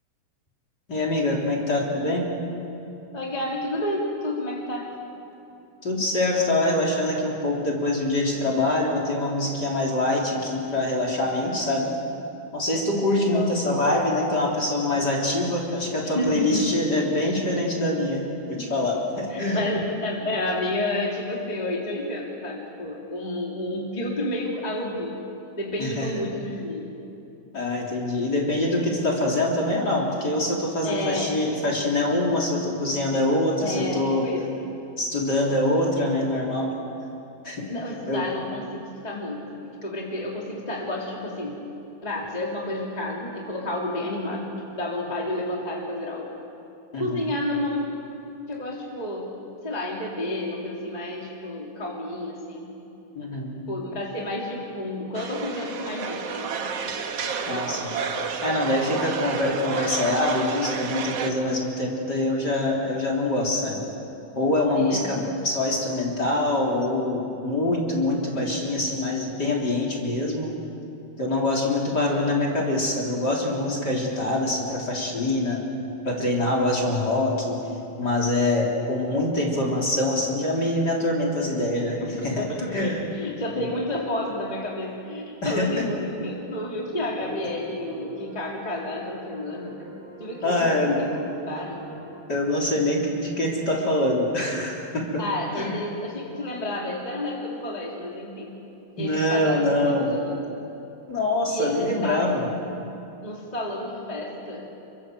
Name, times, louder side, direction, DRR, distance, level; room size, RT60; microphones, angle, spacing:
voice 1, 0.9-2.3 5.8-11.9 12.5-19.6 25.8-26.1 27.5-34.3 35.0-36.7 37.4-37.7 38.1-38.2 46.9-47.3 53.2-53.7 57.5-57.9 58.4-63.8 64.3-70.5 71.2-75.6 76.1-77.6 78.0-82.0 82.2-83.0 83.5-83.7 85.4-85.9 90.4-91.0 92.3-95.2 95.6-95.8 99.0-100.1 101.1-102.4, left 1 dB, 25° left, 0 dB, 3.8 m, -24 dB
voice 2, 3.1-4.9 13.3-13.6 16.1-16.7 18.5-18.7 19.3-25.1 25.5-26.9 30.8-31.3 33.6-34.7 37.7-41.6 42.0-44.5 44.7-46.3 47.0-47.8 48.5-49.3 49.6-52.7 53.7-56.6 64.7-65.1 81.8-89.8 90.2-91.1 91.5-91.9 95.2-98.5 98.9-100.4 101.5-102.4 103.2-104.6, left 1 dB, 10° left, -3 dB, 2.9 m, -30 dB
sound 1, 55.1-61.3, right 6 dB, 55° right, 2.0 m, -31 dB
sound 2, 86.9-92.2, right 1 dB, 90° right, 7.8 m, -42 dB
29.5 x 24.0 x 7.9 m, 2.9 s
omnidirectional pair, 4.4 m